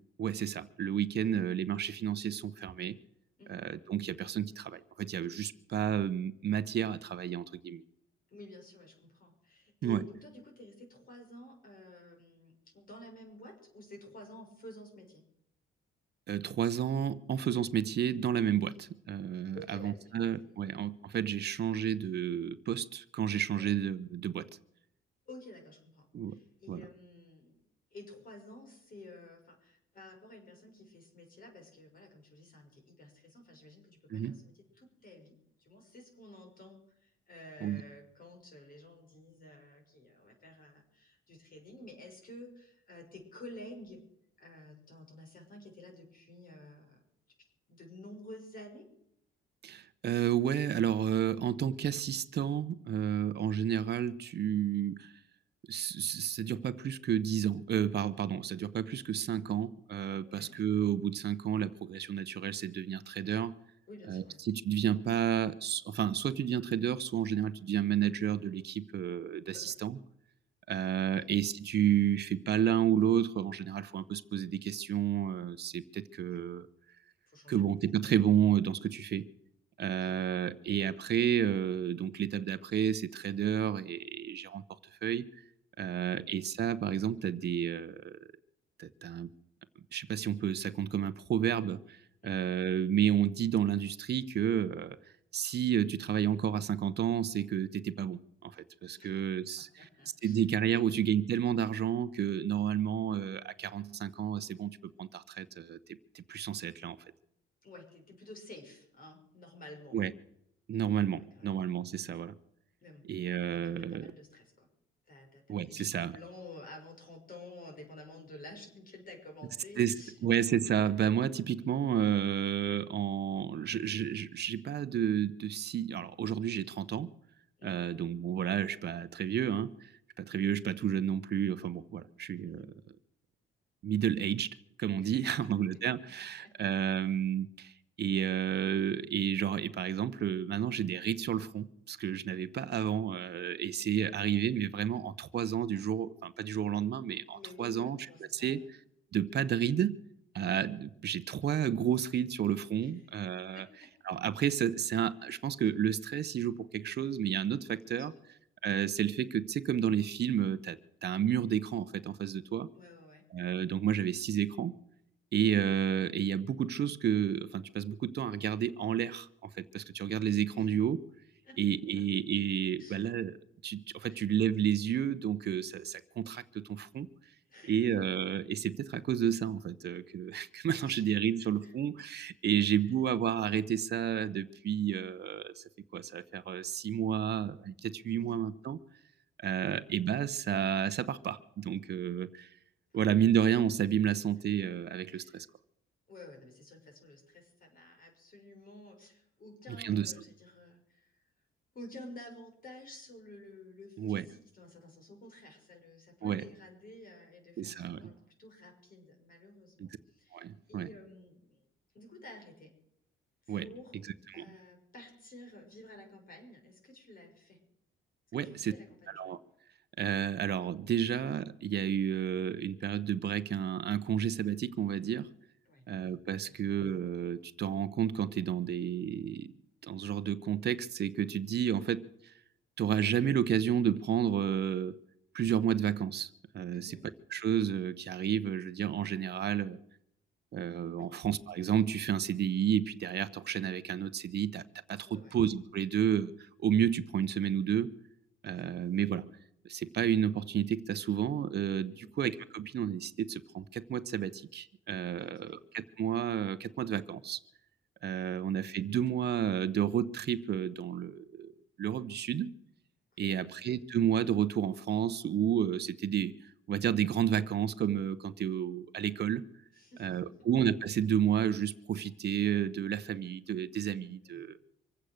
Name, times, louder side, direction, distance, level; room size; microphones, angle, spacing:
voice 1, 0.2-3.0 3.5-7.8 9.8-10.0 16.3-24.5 26.1-26.4 26.7-26.9 34.1-34.4 37.6-37.8 49.6-55.1 55.7-63.6 64.1-70.0 70.7-76.7 77.5-79.3 79.8-84.6 85.0-85.3 85.8-88.2 88.8-89.3 89.9-95.0 95.3-99.7 100.2-107.0 109.9-110.1 110.7-112.3 113.1-114.1 115.5-116.1 119.8-119.9 120.2-127.1 127.6-129.9 130.2-132.7 133.8-137.7 138.0-148.1 148.3-148.8 149.1-150.0 150.3-153.7 154.1-158.1 158.6-162.7 163.3-164.8 165.3-171.0 171.6-173.3 173.6-177.1 177.7-185.6 185.9-188.8 189.4-192.5 192.9-195.5 199.8-200.1 204.0-204.2 206.2-206.5 207.6-208.0 209.8-209.9 210.3-210.9 213.5-213.7 214.3-214.5 218.3-218.7 219.1-219.4 220.0-225.3 225.9-229.5 229.8-232.3 232.8-235.0 235.3-237.0 237.3-239.8 240.5-247.9 248.4-249.3 249.7-257.4 258.0-261.5 261.8-262.5 263.2-269.5 270.0-274.6, right 9 dB, 55° right, 0.8 m, -31 dB
voice 2, 3.4-3.7 8.3-15.2 19.5-20.6 23.5-23.7 25.3-27.6 27.9-44.0 44.4-47.0 47.4-48.9 60.2-60.6 63.9-64.4 69.5-69.8 71.0-71.3 76.3-76.4 77.3-77.6 79.9-80.3 85.9-86.2 92.2-92.4 98.9-99.1 99.6-100.4 100.7-101.0 107.6-110.0 110.9-111.5 112.8-113.1 113.5-114.7 115.1-120.1 127.6-127.9 132.4-132.7 135.0-135.4 136.1-136.5 143.8-144.2 147.3-148.7 152.8-152.9 153.5-153.9 162.8-163.3 170.5-170.7 171.4-171.6 171.9-172.0 172.8-173.0 174.0-174.2 177.5-177.9 180.9-181.0 181.4-181.7 182.5-182.6 188.1-188.4 189.5-189.8 192.9-193.1 195.1-195.4 196.1-201.1 201.7-211.6 211.9-212.7 213.5-213.9 214.3-217.6 218.3-219.4 225.7-225.9 226.5-226.7 236.7-237.1 241.0-241.2 245.0-245.4 248.6-248.7 251.9-252.1 255.2-255.6 263.1-263.6 269.7-270.5 274.3-274.5, left 1 dB, 45° left, 6.3 m, -52 dB
25.0 x 8.5 x 6.5 m
cardioid pair, 90°, 20 cm